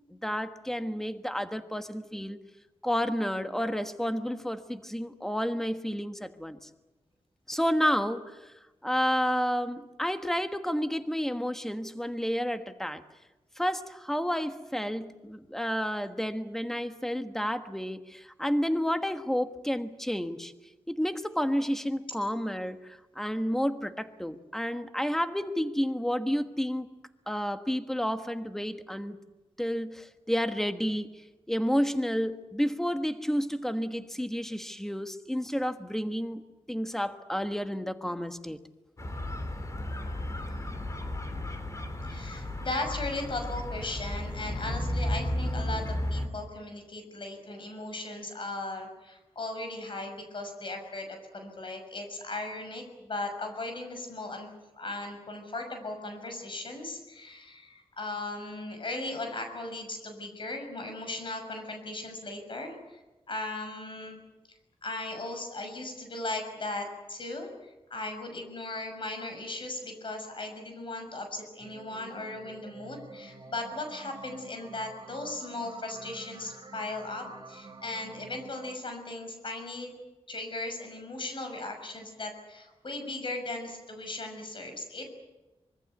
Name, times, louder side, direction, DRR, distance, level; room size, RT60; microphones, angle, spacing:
voice 1, 0.1-2.4 2.8-6.7 7.5-8.5 8.8-13.0 13.6-20.5 20.9-26.9 27.3-29.2 29.6-31.1 31.5-38.6, equal, 5° left, 8 dB, 1.4 m, -30 dB
sound 1, 39.0-46.3, left 1 dB, 30° left, 3.4 m, -33 dB
voice 2, 42.0-54.5 54.8-63.0 63.3-64.2 64.8-79.9 80.3-85.1, left 2 dB, 50° left, 5 dB, 6.3 m, -37 dB
sound 2, 71.6-78.7, right 3 dB, 40° right, 3.3 m, -49 dB
25.0 x 23.5 x 8.2 m, 1.1 s
wide cardioid pair, 135°, 11 cm